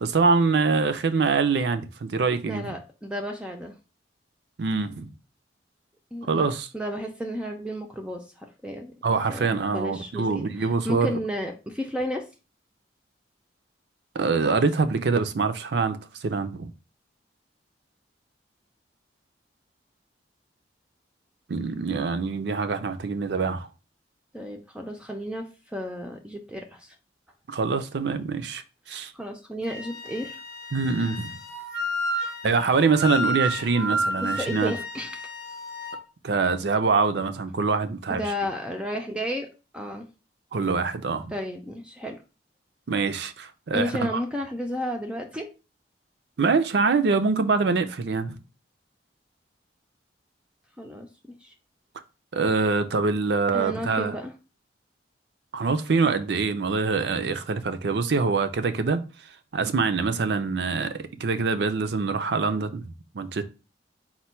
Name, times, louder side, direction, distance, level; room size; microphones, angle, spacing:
voice 1, 0.0-2.7 4.6-5.1 6.3-6.7 9.0-11.1 14.1-16.7 21.5-23.7 27.5-28.6 28.9-29.1 30.7-31.4 32.4-34.7 36.2-38.2 40.5-41.3 42.9-44.2 46.4-48.4 52.3-54.2 55.5-59.0 59.5-63.4, right 4 dB, 65° right, 0.5 m, -24 dB
voice 2, 2.5-3.7 6.1-8.9 9.3-12.2 24.3-27.0 29.1-30.4 33.4-33.6 33.9-34.0 34.3-35.2 38.1-39.5 39.7-40.1 41.3-42.2 43.7-45.5 50.8-51.1 51.4-51.5 53.5-54.3, equal, 5° right, 0.4 m, -33 dB
Wind instrument woodwind instrument, 29.6-36.0, equal, 20° left, 0.8 m, -31 dB
4.3 x 2.2 x 4.3 m
head